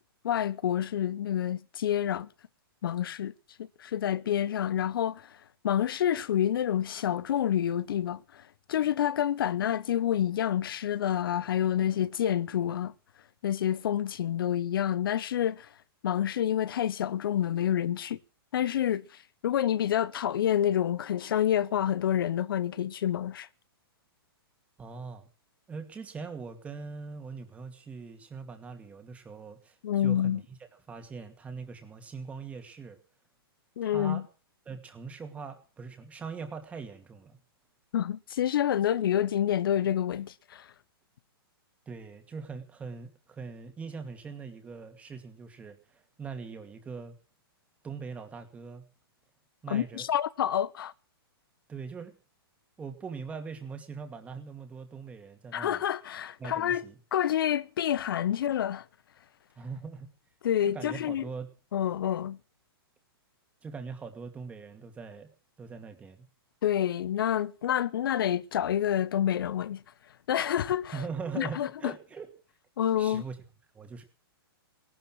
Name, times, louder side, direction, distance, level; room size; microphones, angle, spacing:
voice 1, 0.2-2.3 2.8-3.3 3.8-12.9 13.4-15.7 16.0-18.2 18.5-23.5 29.8-30.4 33.8-34.2 37.9-40.7 49.7-50.9 55.5-56.8 57.1-58.8 60.4-61.2 61.7-62.4 66.6-69.8 70.3-71.0 71.4-71.9 72.8-73.2, left 10 dB, 60° left, 0.7 m, -28 dB
voice 2, 24.8-25.3 25.7-30.6 30.9-33.0 33.8-34.3 34.7-37.4 41.9-47.1 47.8-48.8 49.6-50.1 51.7-52.1 52.8-55.8 56.4-56.9 59.6-60.1 60.7-61.5 63.6-65.3 65.6-66.3 70.9-72.3 73.0-73.4 73.7-74.0, right 5 dB, 10° right, 2.3 m, -41 dB
17.5 x 12.0 x 6.3 m
hypercardioid pair, 160°, 13 cm